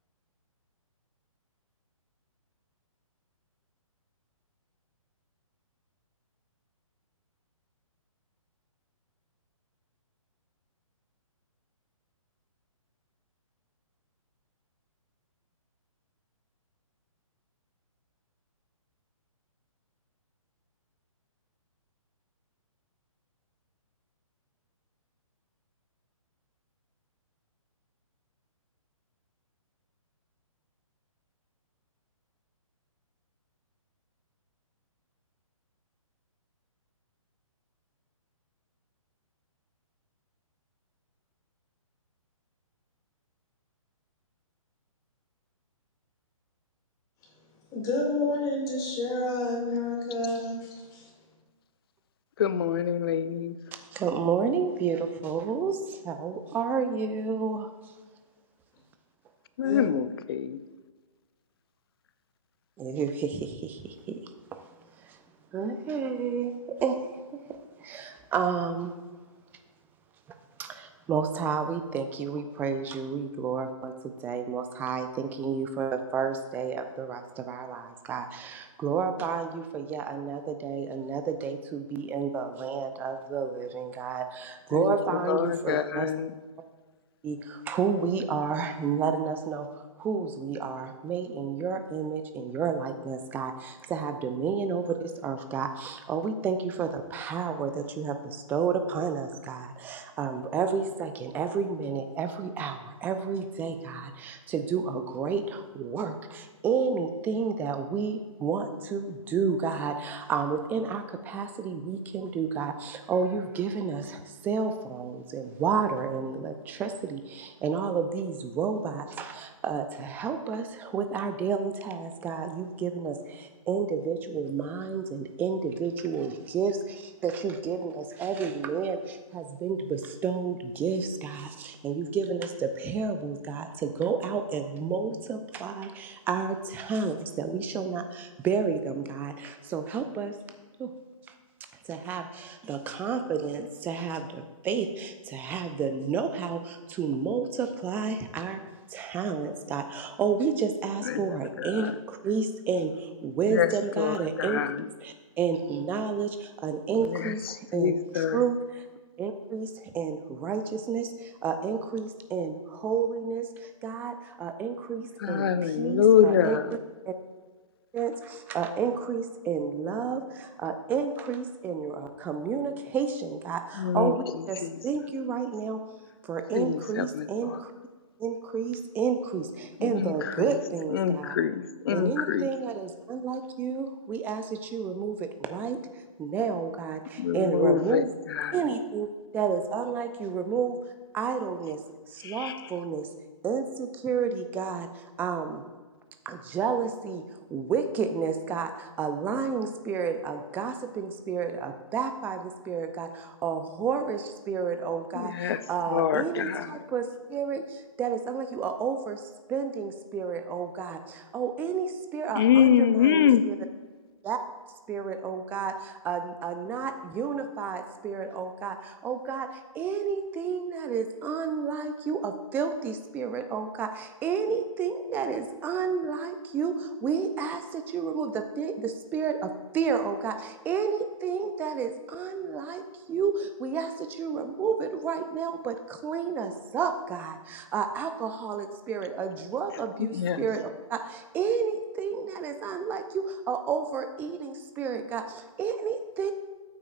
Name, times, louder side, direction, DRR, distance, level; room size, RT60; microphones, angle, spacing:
voice 1, 47.7-51.1 59.6-59.8, left 2 dB, 20° left, -1 dB, 2.4 m, -29 dB
voice 2, 52.4-53.6 59.6-60.6 84.7-86.3 151.0-151.9 153.5-154.9 157.0-158.4 165.2-166.7 173.7-174.8 176.5-177.6 179.8-180.5 180.9-182.5 187.2-188.6 192.2-192.7 205.1-205.6 205.9-206.8 212.4-213.4 240.0-240.5, left 8 dB, 45° left, 14 dB, 0.5 m, -26 dB
voice 3, 53.9-57.7 62.8-64.6 65.0-65.2 65.5-68.9 70.6-73.9 74.2-86.1 87.2-140.4 140.8-140.9 141.8-148.6 148.9-154.6 155.0-158.6 159.2-166.6 167.1-167.2 167.9-175.8 176.2-177.7 178.2-181.3 181.9-185.8 186.2-188.1 188.5-189.1 189.3-190.8 191.1-191.8 192.1-193.1 193.4-195.6 196.3-197.2 197.5-213.5 214.2-214.4 214.9-219.5 219.7-246.3, right 6 dB, 10° right, 8 dB, 0.5 m, -31 dB
13.0 x 8.5 x 2.5 m, 1.4 s
figure-of-eight pair, 135°, 18 cm